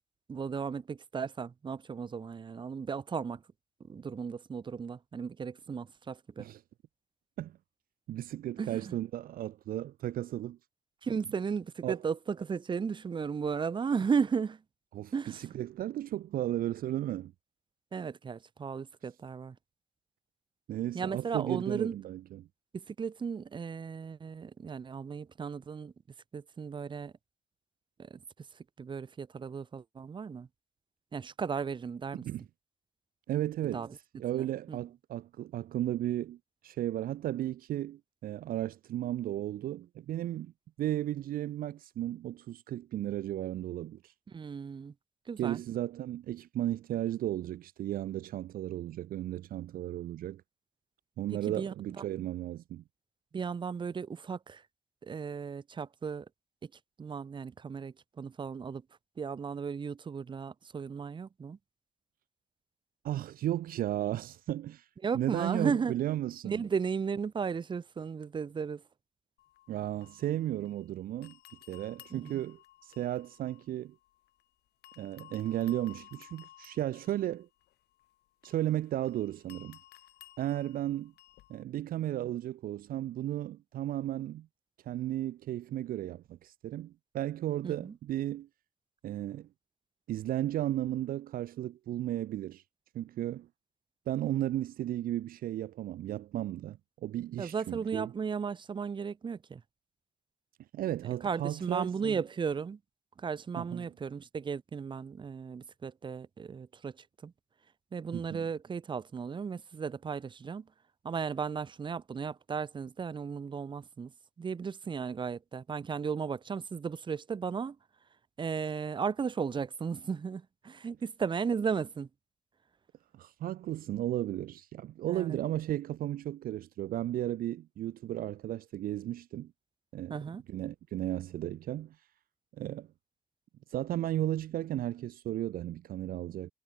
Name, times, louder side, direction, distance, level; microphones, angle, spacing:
voice 1, 0.3-3.4 3.9-6.5 8.6-9.0 11.0-14.6 15.1-15.5 17.9-19.5 20.9-21.9 22.7-25.9 26.3-27.1 28.0-28.2 28.8-30.5 31.1-32.2 33.7-33.9 34.3-34.8 44.3-44.9 45.3-45.6 51.6-51.7 53.3-54.6 55.0-56.3 56.6-56.7 57.0-58.8 59.2-61.6 65.0-66.0 66.4-68.8 72.1-72.4 87.6-87.9 97.4-99.6 101.2-102.8 103.2-106.9 107.2-107.3 107.9-110.6 111.0-114.1 114.4-117.8 118.4-122.1 125.1-125.3 130.1-130.4, right 6 dB, 30° right, 1.0 m, -35 dB
voice 2, 8.1-10.6 11.8-12.0 14.9-17.3 20.7-22.5 32.2-32.5 33.3-33.9 34.2-36.4 36.6-40.5 40.8-44.1 45.4-50.4 51.2-52.8 63.0-64.8 65.1-66.6 69.7-71.4 71.7-73.9 75.0-77.5 78.4-79.8 80.4-81.1 81.5-84.5 84.9-88.5 89.0-89.5 90.1-92.6 92.9-93.5 94.1-98.1 100.7-102.2 103.6-103.9 108.1-108.4 123.2-129.5 129.9-131.9 132.6-132.9 133.7-136.5, right 13 dB, 60° right, 0.7 m, -34 dB
sound 1, 69.4-70.9 71.2-74.4 74.8-81.6, left 15 dB, 75° left, 7.1 m, -57 dB
cardioid pair, 110°, 17 cm